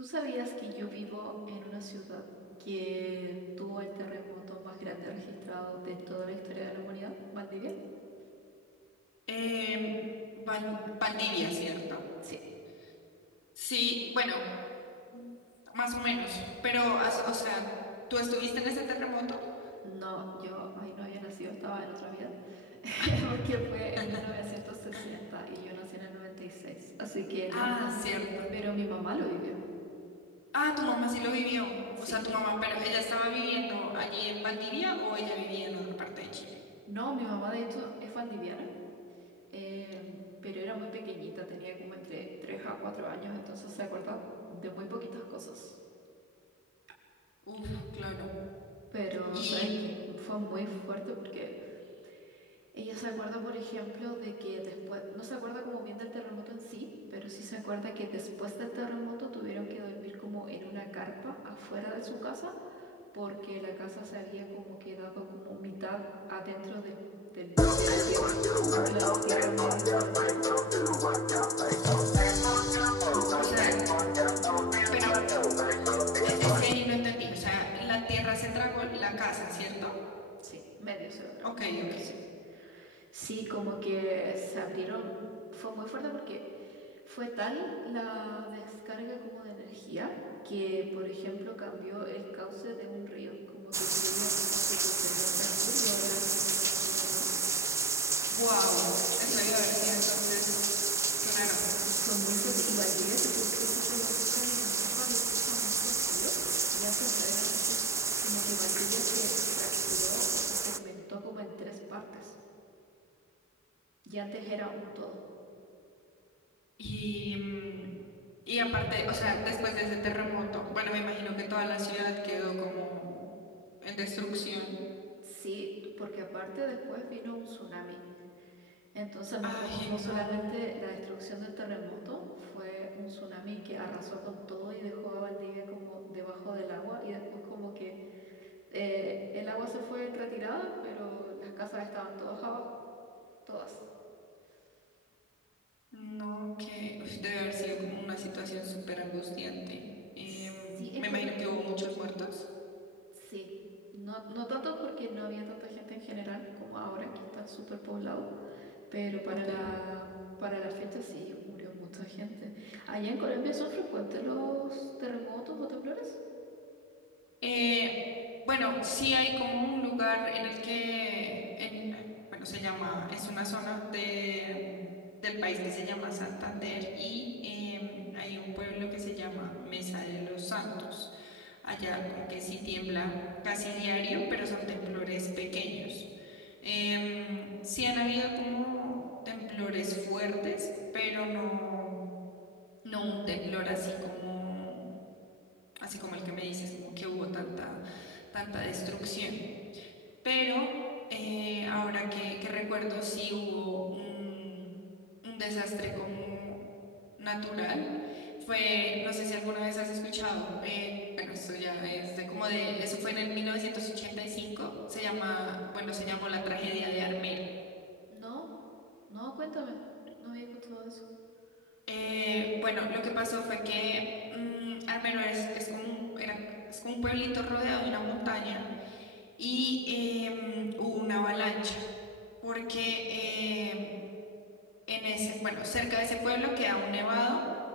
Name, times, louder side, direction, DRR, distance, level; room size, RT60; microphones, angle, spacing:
voice 1, 0.0-2.2 2.6-7.7 12.2-12.4 19.8-27.7 28.5-29.6 32.0-32.2 36.9-38.7 39.5-40.2 40.4-44.2 44.5-45.8 48.9-51.8 52.0-52.5 52.7-67.0 67.3-68.4 68.7-70.4 73.1-73.9 74.4-74.5 74.8-75.0 80.4-81.5 81.9-82.1 82.5-85.1 85.5-90.1 90.4-97.4 99.2-99.4 101.2-101.5 101.9-106.4 106.7-112.3 114.0-115.2 125.2-125.7 126.0-128.0 128.6-142.7 143.5-143.8 150.3-151.4 153.2-153.5 153.9-160.1 160.4-166.2 218.1-218.5 219.1-219.8 220.2-221.0, right 1 dB, 65° right, 0 dB, 4.6 m, -39 dB
voice 2, 9.3-9.9 10.4-12.0 13.6-14.4 15.1-15.3 15.7-17.6 18.1-19.4 23.0-23.1 24.0-24.2 24.9-25.1 27.5-28.5 30.5-36.5 47.5-48.3 49.3-49.8 73.4-73.7 74.9-75.1 75.8-79.9 81.4-82.1 98.3-98.9 99.2-100.7 101.2-101.6 116.8-117.9 118.5-123.3 123.8-124.8 129.4-130.4 145.9-149.9 150.2-152.4 159.5-159.6 167.4-167.9 168.4-172.0 172.3-174.9 175.2-183.1 183.4-192.1 192.8-194.9 195.8-199.4 199.7-199.9 200.2-200.7 201.1-204.8 205.2-206.6 207.2-217.4 221.9-224.0 224.3-226.4 226.7-231.8 232.4-233.9 234.9-237.5, left 2 dB, 80° left, -1 dB, 5.2 m, -34 dB
sound 1, 67.6-76.7, left 2 dB, 15° left, 0.9 m, -28 dB
sound 2, 93.7-110.8, right 5 dB, 15° right, 0.6 m, -30 dB
25.0 x 25.0 x 8.6 m, 2.7 s
head